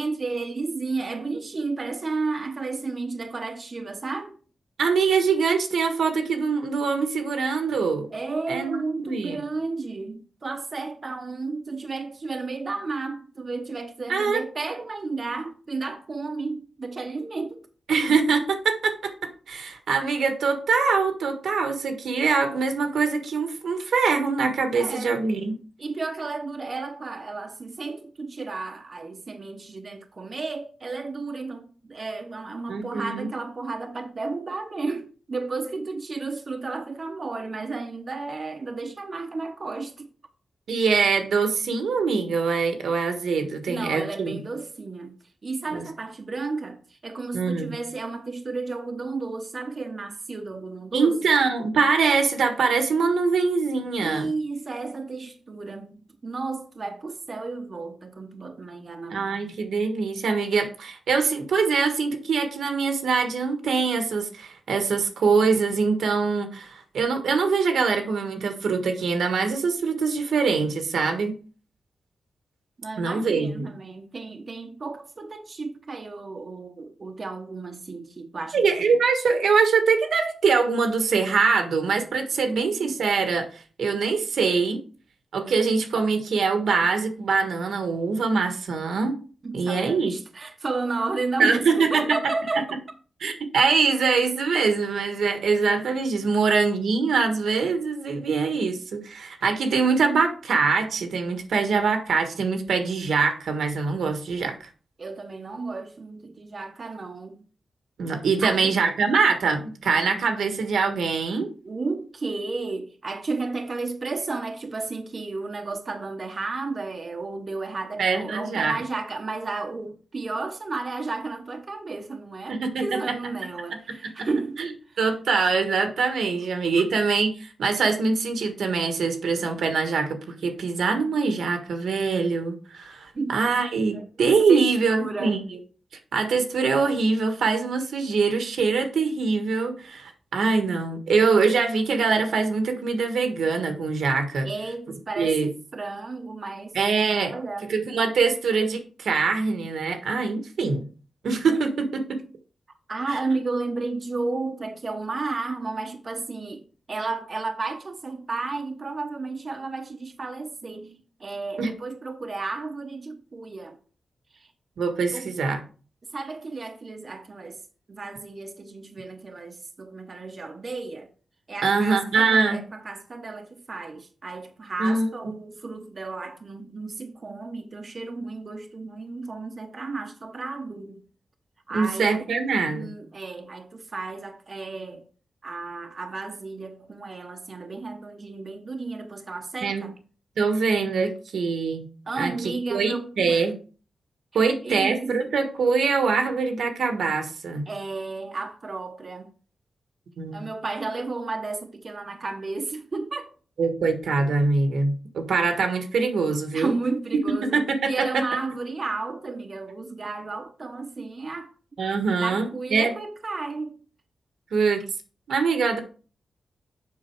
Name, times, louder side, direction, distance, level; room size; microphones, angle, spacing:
voice 1, 0.0-4.4 8.1-17.6 24.7-25.2 25.8-40.1 43.7-45.2 45.4-51.3 54.0-59.3 72.8-79.0 82.5-83.0 89.4-92.7 105.0-107.4 108.4-108.8 111.6-125.0 133.1-133.4 133.9-134.1 134.5-135.4 144.4-146.8 147.1-147.7 152.9-156.6 156.9-163.8 164.3-164.5 165.1-165.3 166.1-167.6 167.9-171.1 171.5-181.0 181.7-182.1 182.7-185.1 185.4-189.9 192.1-193.4 194.3-195.3 197.7-199.3 200.3-203.3 206.5-211.5 212.1-213.8, right 3 dB, 40° right, 1.0 m, -33 dB
voice 2, 4.8-8.1 8.5-9.4 14.1-14.4 17.9-19.1 19.5-25.6 32.7-33.3 40.7-44.4 45.7-45.9 47.3-47.7 50.9-54.3 59.1-71.3 73.0-73.7 78.5-84.8 85.3-89.2 89.5-90.1 91.4-92.2 93.2-104.5 108.0-111.5 118.0-118.8 122.5-123.0 124.2-124.3 124.6-124.7 125.0-135.4 136.1-144.5 145.2-145.5 146.7-147.3 147.7-150.8 151.2-152.2 153.1-153.2 161.6-161.7 164.8-165.6 171.6-172.6 174.8-175.1 181.7-182.9 189.6-189.9 190.4-191.9 192.2-193.6 194.3-197.7 200.2-200.4 203.6-206.7 207.4-208.2 211.8-212.9 214.5-214.8 215.3-215.8, right 4 dB, 90° right, 1.5 m, -23 dB
7.6 x 5.5 x 4.7 m
wide cardioid pair, 125°, 0 cm